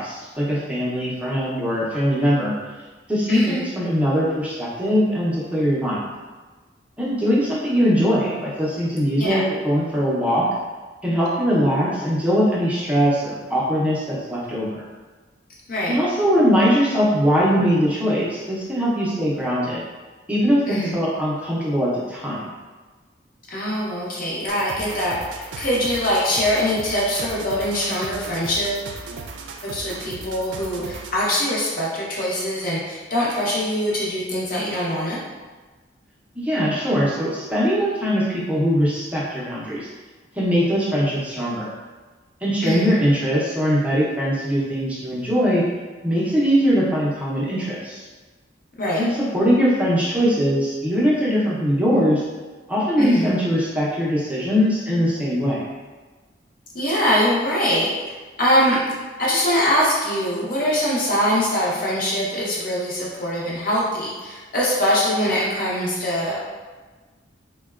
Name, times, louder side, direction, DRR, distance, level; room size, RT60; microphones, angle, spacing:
voice 1, 0.0-2.5 3.1-6.0 7.0-10.5 11.0-14.8 15.9-19.8 20.3-22.4 36.3-39.9 40.3-41.7 42.4-45.6 46.0-48.0 49.0-52.2 52.7-55.7, equal, 5° right, -7 dB, 0.5 m, -21 dB
voice 2, 3.3-3.6 9.2-9.4 15.7-15.9 20.7-21.0 23.5-28.8 29.6-35.2 42.6-42.9 48.8-49.1 53.0-53.3 56.7-57.9 58.4-58.8 59.2-66.3, equal, 50° left, -6 dB, 0.8 m, -23 dB
sound 1, 24.5-31.3, right 4 dB, 75° right, 0.3 m, -37 dB
3.9 x 2.1 x 2.3 m, 1.3 s
head